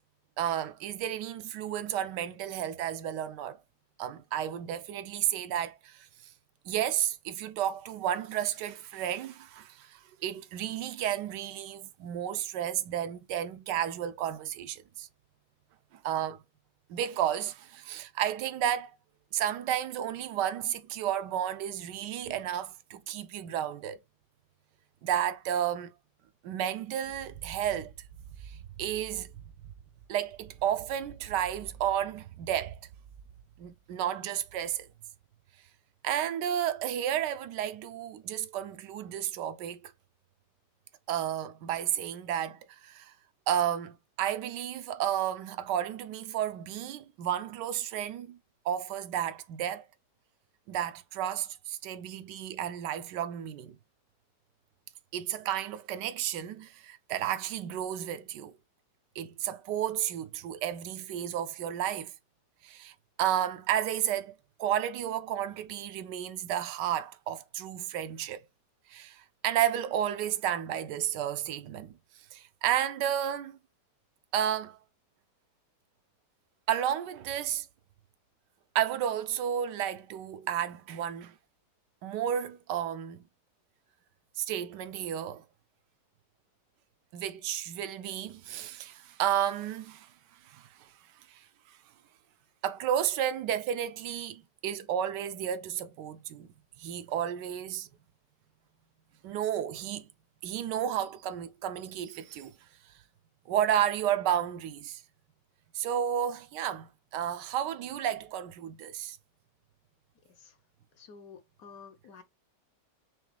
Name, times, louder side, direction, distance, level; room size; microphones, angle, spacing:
voice 1, 0.4-3.6 4.0-6.1 6.7-15.1 16.0-16.4 16.9-18.9 19.3-24.0 25.0-25.9 26.4-27.9 28.4-29.3 30.1-32.8 33.6-34.9 36.0-39.9 41.1-43.1 43.5-48.4 48.6-49.8 50.7-53.8 55.1-58.5 59.2-62.1 62.6-64.3 64.6-68.4 68.9-71.9 72.3-73.6 74.3-74.8 76.7-77.7 78.7-81.3 82.0-83.2 84.4-85.4 87.1-90.1 90.5-90.9 91.3-91.4 92.6-96.5 96.8-97.9 99.2-100.1 100.4-102.5 103.5-105.0 105.7-109.2, right 10 dB, 80° right, 1.2 m, -32 dB
voice 2, 111.0-112.2, left 5 dB, 65° left, 1.1 m, -50 dB
4.9 x 3.2 x 3.3 m
omnidirectional pair, 1.8 m